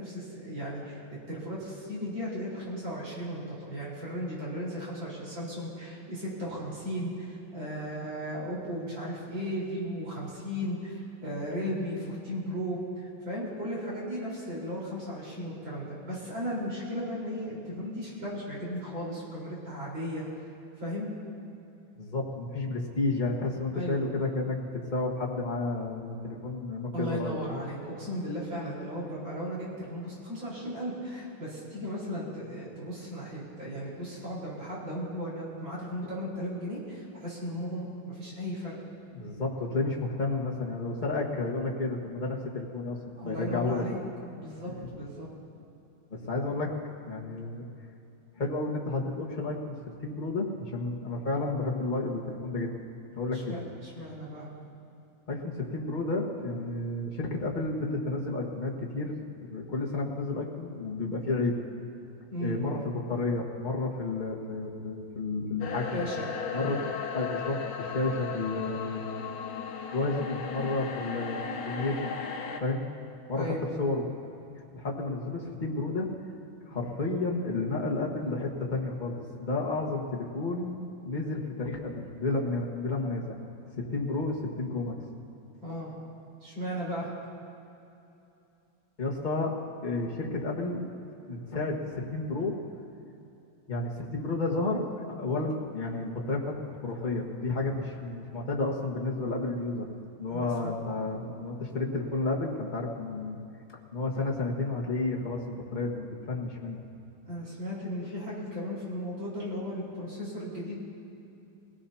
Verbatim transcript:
يعني التليفونات الصيني دي هتلاقيها خمسة وعشرين يعني في الرينج تقريبا زي خمسة وعشرين، سامسونج اي ستة وخمسين، آه اوبو مش عارف ايه، فيفو خمسين، آه ريلمي أربعتاشر برو، فاهم؟ كل الحاجات دي نفس اللي هو خمسة وعشرين والكلام ده. بس انا المشكله بقى ان هي التليفونات دي شكلها مش بيعجبني خالص وكاميرتها عاديه، فاهم؟ بالظبط، مفيش برستيج، يعني تحس ان انت شايله كده كانك بتتساوى بحد معاه تليفون نوكيا. الله ينور عليك، اقسم بالله فعلا اللي هو ببقى لو انا جبت تليفون بس خمسة وعشرين ألف، بس تيجي مثلا تبص ناحيه، يعني تبص تقعد جنب حد هو معاه تليفون ب ثمانية آلاف جنيه، هتحس ان هو مفيش اي فرق. بالظبط، وتلاقيه مش مهتم مثلا، يعني لو سرقك يقول لك ايه ده، طب ما ده نفس التليفون اصلا، الله ينور فيرجعه لك. عليك، بالظبط بالظبط. بس عايز اقول لك يعني حلو قوي ان انت حطيت اوبشن ايفون خمسة عشر برو ده، عشان انا فعلا بحب اللاي- التليفون ده جدا. هقول لك ليه. اشمعنى اشمعنى بقى؟ ايفون ستاشر برو ده، يعني شركه ابل فضلت تنزل ايفونات كتير، كل سنه بتنزل ايفون وبيبقى فيه عيب. إيه، امم مره في البطاريه، مره في ال في في ال- في الحجم، الشاشه. مره اه بالظبط في الشاشه، في ال- في الوزن، مره في الاكسلريشن، فاهم؟ مره حتى في ايوه صوره. لحد ما نزلوا ستاشر برو ده، حرفيا اللي نقل ابل لحته تانية خالص. ده اعظم تليفون نزل في تاريخ ابل بلا منا- بلا منازع. ستاشر برو، ستاشر برو ماكس. اه. اشمعنى بقى؟ يا اسطى، إيه، شركه ابل من ساعه ستاشر برو، يعني ال ستاشر برو ده ظهر. اولا يعني البطاريه بتاعته كانت خرافيه، ودي حاجه مش مش معتاده اصلا بالنسبه لابل اليوزرز. اللي هو حصل. انت لو انت اشتريت تليفون لابل، فانت عارف ان ان هو سنه سنتين وهتلاقيه خلاص البطاريه بتفنش منك. انا سمعت ان في حاجه كمان في الموضوع ده اللي هو البروسيسور الجديد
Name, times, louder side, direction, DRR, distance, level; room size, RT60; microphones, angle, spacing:
voice 1, 0.0-20.2 20.8-21.1 23.7-24.0 26.9-38.7 43.1-44.0 44.4-45.3 53.3-54.5 62.3-62.6 65.9-66.3 73.3-73.6 85.6-85.9 86.4-87.1 100.3-100.7 105.1-105.2 107.3-110.8, equal, 60° right, -7 dB, 5.1 m, -36 dB
voice 2, 22.0-27.6 39.1-43.0 43.2-44.0 44.7-44.9 46.1-46.7 47.0-47.6 48.4-49.7 50.0-52.7 53.1-53.6 55.3-61.6 62.4-66.0 66.5-69.0 69.9-71.4 71.6-72.1 72.6-72.9 73.3-74.0 74.7-76.1 76.7-83.3 83.7-84.9 89.0-89.5 89.8-90.8 91.3-92.5 93.7-99.9 100.2-103.4 103.9-106.8, left 3 dB, 25° left, -1 dB, 1.4 m, -31 dB
sound 1, 65.6-72.6, left 6 dB, 80° left, 1.8 m, -36 dB
22.5 x 17.0 x 2.8 m, 2.8 s
omnidirectional pair, 2.3 m